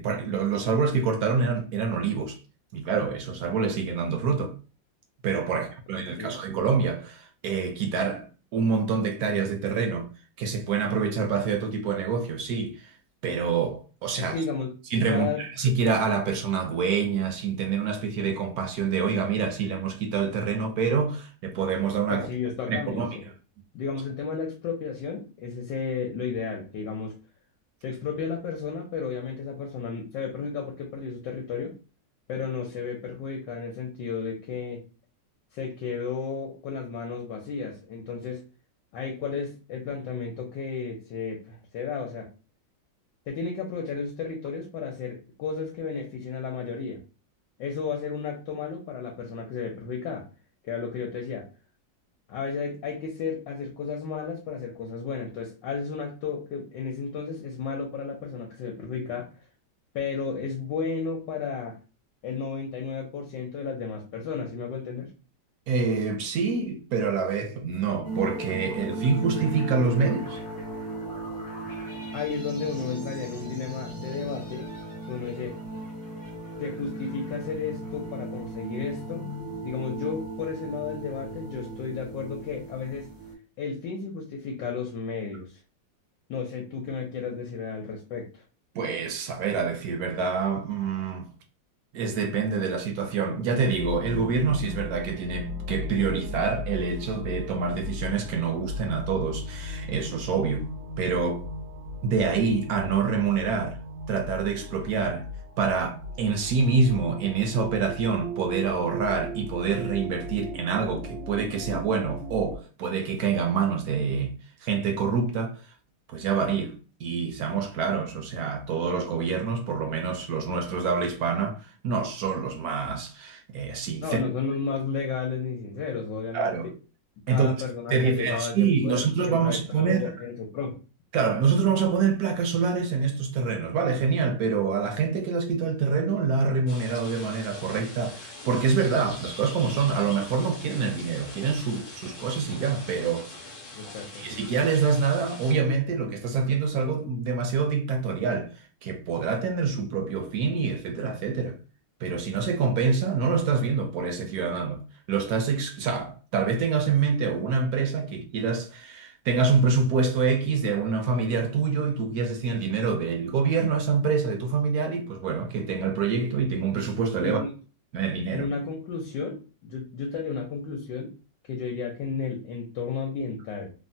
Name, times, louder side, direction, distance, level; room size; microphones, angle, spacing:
voice 1, 0.0-2.4 2.7-4.6 5.2-10.1 10.4-12.9 13.2-14.4 14.9-22.3 22.7-23.1 65.7-70.4 88.7-91.3 91.9-100.7 101.0-101.5 102.0-103.8 104.1-105.3 105.6-114.3 114.6-115.6 116.1-124.2 126.3-126.7 127.3-127.5 127.9-130.1 131.1-143.3 144.2-148.5 148.8-151.6 152.0-154.8 155.1-167.4 167.9-168.5, right 5 dB, 70° right, 0.9 m, -26 dB
voice 2, 14.2-14.7 15.1-15.4 22.1-23.2 23.7-27.1 27.8-31.7 32.3-34.8 35.5-38.4 38.9-42.3 43.3-47.0 47.6-50.3 50.6-51.5 52.3-59.3 59.9-61.8 62.2-65.1 72.1-74.7 75.1-75.6 76.6-79.3 79.6-83.1 83.6-85.6 86.3-88.4 124.0-126.7 127.3-130.8 143.7-144.3 167.2-167.5 168.3-171.1 171.5-173.7, left 5 dB, 75° left, 1.2 m, -33 dB
sound 1, 68.0-83.3, right 2 dB, 25° left, 0.4 m, -36 dB
sound 2, 93.6-112.6, equal, 90° right, 1.4 m, -37 dB
sound 3, 136.7-145.5, left 2 dB, 55° left, 0.9 m, -43 dB
3.3 x 2.1 x 2.6 m
omnidirectional pair, 2.0 m